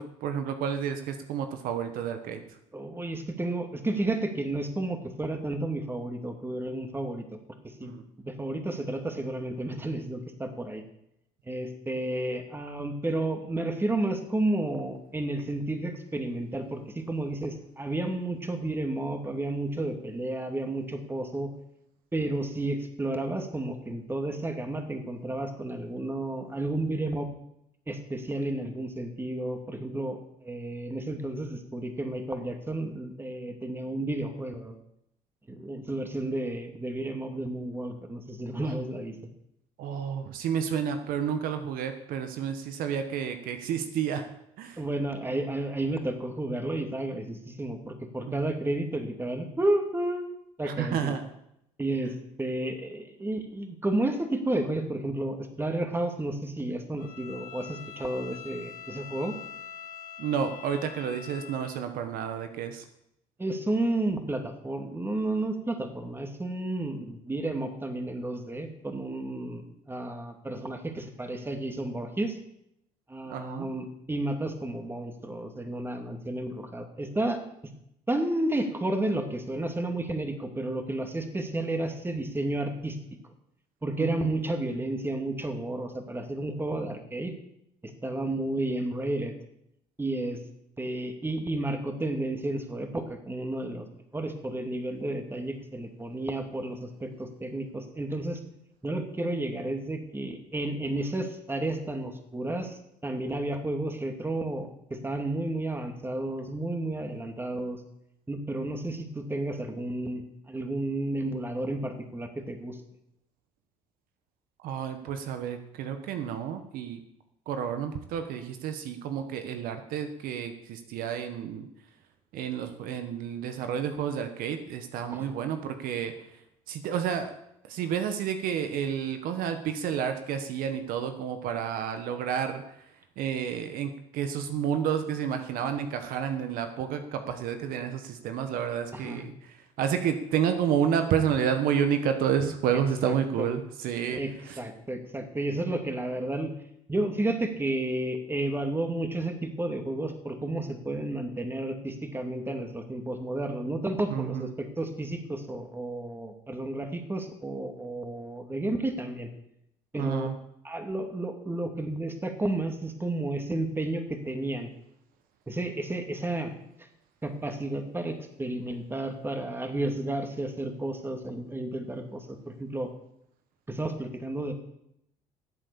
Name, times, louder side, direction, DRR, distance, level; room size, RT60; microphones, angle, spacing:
voice 1, 0.0-2.4 7.8-8.0 39.8-44.3 44.6-44.8 48.3-48.5 50.6-51.2 60.2-62.8 73.3-73.7 84.0-84.3 114.6-117.0 117.5-121.7 122.3-126.1 126.7-127.3 127.7-132.6 133.2-144.6 154.1-154.5 160.0-160.3, right 8 dB, 70° right, 8 dB, 1.3 m, -30 dB
voice 2, 2.7-7.4 7.8-7.9 8.2-10.8 11.5-21.5 22.1-27.3 27.9-34.7 35.5-39.2 44.8-50.3 50.6-51.2 51.8-59.4 63.4-69.6 69.9-72.4 73.1-77.4 78.1-83.0 83.8-87.3 88.0-89.3 90.0-90.4 90.8-93.9 94.1-98.4 98.8-107.8 108.3-112.8 125.1-125.3 138.9-139.2 143.0-143.5 144.1-146.5 146.9-159.3 159.9-160.3 160.6-164.7 165.5-166.5 167.2-172.9 173.7-174.5, right 1 dB, 15° right, 5 dB, 2.4 m, -32 dB
Bowed string instrument, 57.0-61.8, left 8 dB, 65° left, 1.6 m, -44 dB
14.0 x 8.2 x 7.0 m, 0.79 s
supercardioid pair, 80°, 15 cm